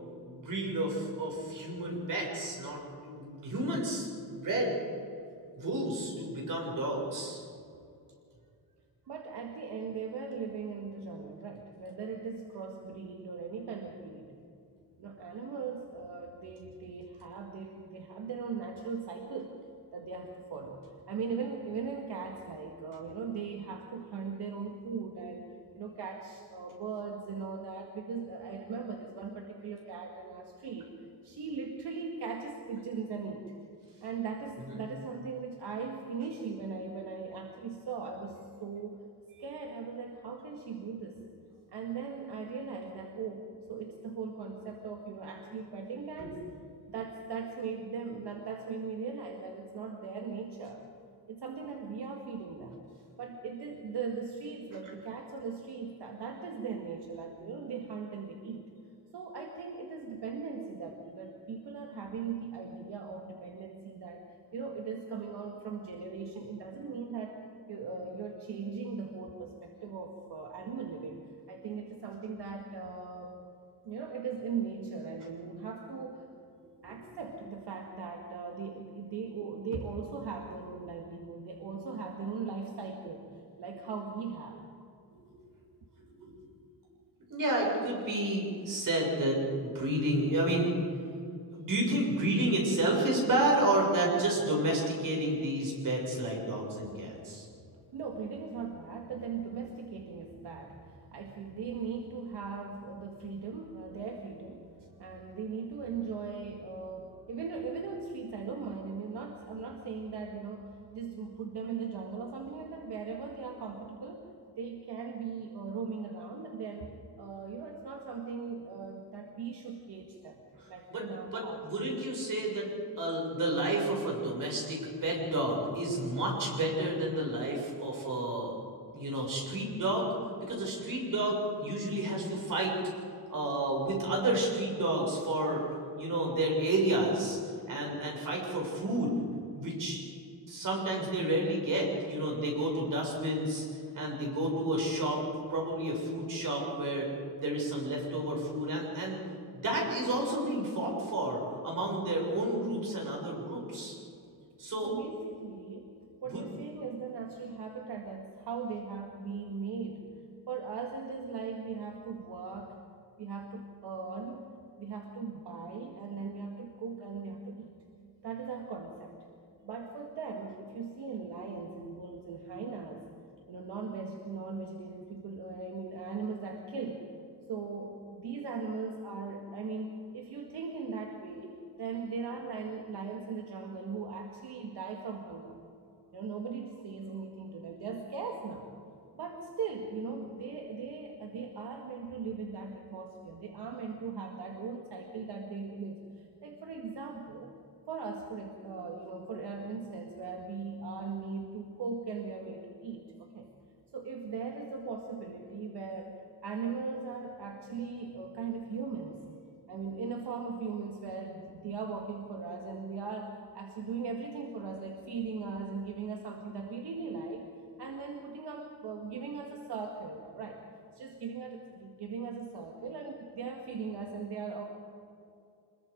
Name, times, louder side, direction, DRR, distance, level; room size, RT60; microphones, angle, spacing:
voice 1, 0.0-4.8 5.6-7.4 46.2-46.3 76.8-76.9 85.1-85.5 86.2-86.5 87.3-90.7 91.5-97.5 120.9-122.7 123.0-128.5 128.9-130.1 130.4-132.8 133.3-137.4 137.7-139.1 139.5-140.0 140.5-143.6 143.9-145.2 145.5-147.1 147.4-149.2 149.5-153.9 154.6-154.9 156.3-156.4, right 1 dB, 55° right, -1 dB, 6.4 m, -31 dB
voice 2, 9.1-14.3 15.0-19.6 19.9-25.5 25.7-30.9 31.2-33.5 34.0-39.0 39.4-41.2 41.7-46.4 46.9-50.8 51.3-52.8 53.2-58.6 59.1-64.3 64.5-67.4 67.7-73.3 73.8-76.3 76.8-83.3 83.6-84.6 96.8-96.9 97.9-114.3 114.6-120.4 120.7-121.6 154.8-155.9 156.2-160.1 160.5-162.8 163.2-164.5 164.8-167.7 168.2-169.1 169.6-173.1 173.5-177.1 177.5-185.6 186.1-188.7 189.1-197.5 197.9-203.5 203.9-209.3 209.7-217.5 217.8-220.6 220.9-224.6, right 5 dB, 80° right, 2 dB, 2.0 m, -39 dB
26.0 x 21.5 x 5.2 m, 2.5 s
wide cardioid pair, 175°, 39 cm